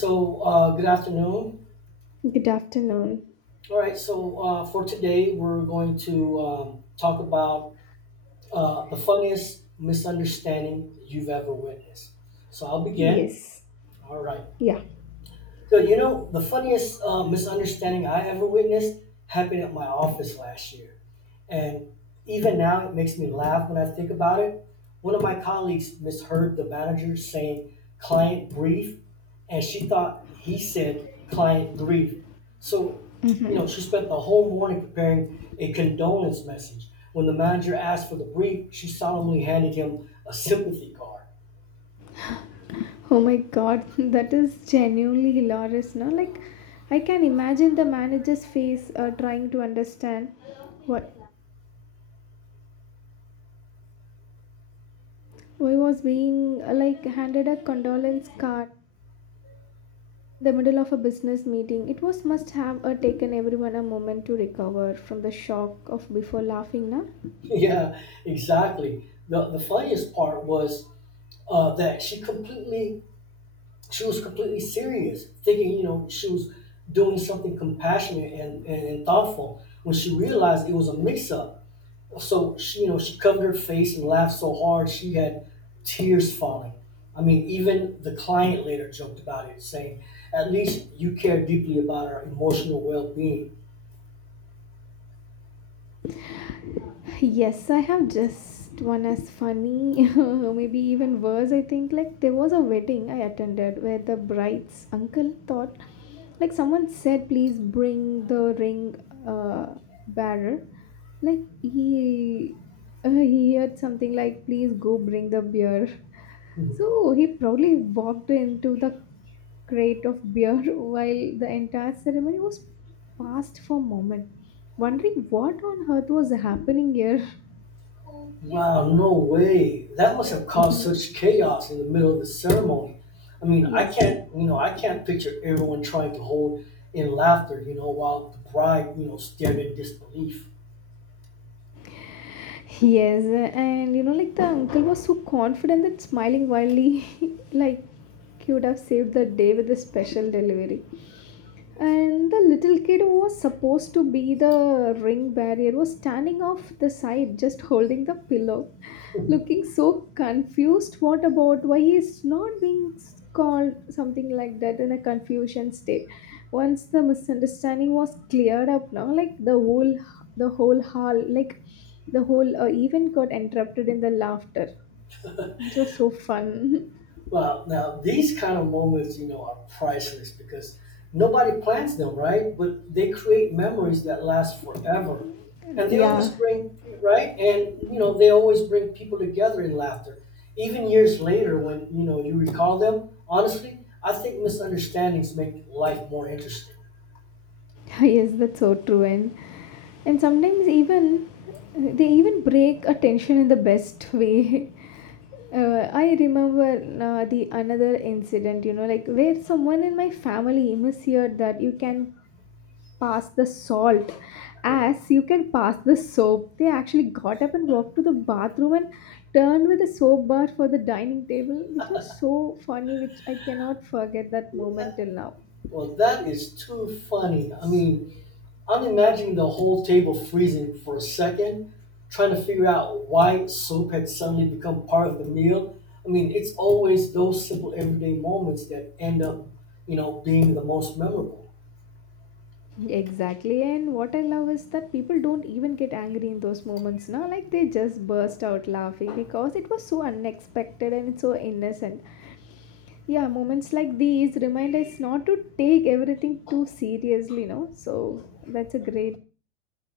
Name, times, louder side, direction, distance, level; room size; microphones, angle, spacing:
voice 1, 0.0-1.5 3.7-6.7 7.0-7.6 8.5-9.5 9.8-10.8 11.1-11.7 12.6-13.2 14.0-14.4 15.7-18.9 19.3-20.8 21.5-21.8 22.3-24.5 25.0-27.6 28.0-28.9 29.5-30.1 30.4-30.9 31.3-32.1 32.6-32.9 33.5-35.2 35.6-36.6 37.1-40.0 40.3-41.2 67.5-68.9 69.3-70.8 71.5-72.9 73.9-75.2 75.5-76.4 76.9-79.5 79.8-81.5 82.1-85.3 85.8-86.7 87.1-89.9 90.3-93.4 99.9-100.0 116.6-116.8 124.8-125.0 128.1-132.9 133.4-136.5 136.9-138.2 138.5-140.3 150.0-150.1 159.1-159.4 175.4-175.9 177.3-180.2 180.5-180.7 181.1-185.2 185.8-189.9 190.6-193.0 193.3-193.8 194.0-196.6 223.2-223.7 224.5-224.9 225.7-228.0 228.7-231.6 232.1-235.6 236.0-239.3 239.9-241.2, left 2 dB, 60° left, 5.1 m, -23 dB
voice 2, 2.2-3.2 13.0-13.3 14.6-14.8 17.5-17.6 17.9-18.0 33.2-33.6 42.1-51.3 55.6-58.7 60.4-67.1 78.5-78.7 96.0-109.7 110.2-110.6 111.2-112.5 113.0-119.0 119.7-122.6 123.2-124.2 124.8-127.3 130.5-130.9 133.7-133.9 141.8-147.8 148.5-151.4 151.8-162.9 163.3-174.7 175.6-176.8 184.9-185.3 185.6-186.3 197.9-212.1 213.0-225.3 242.8-252.6 253.1-259.2, left 13 dB, 35° left, 0.5 m, -23 dB
11.5 x 4.8 x 7.0 m
figure-of-eight pair, 95°, 34 cm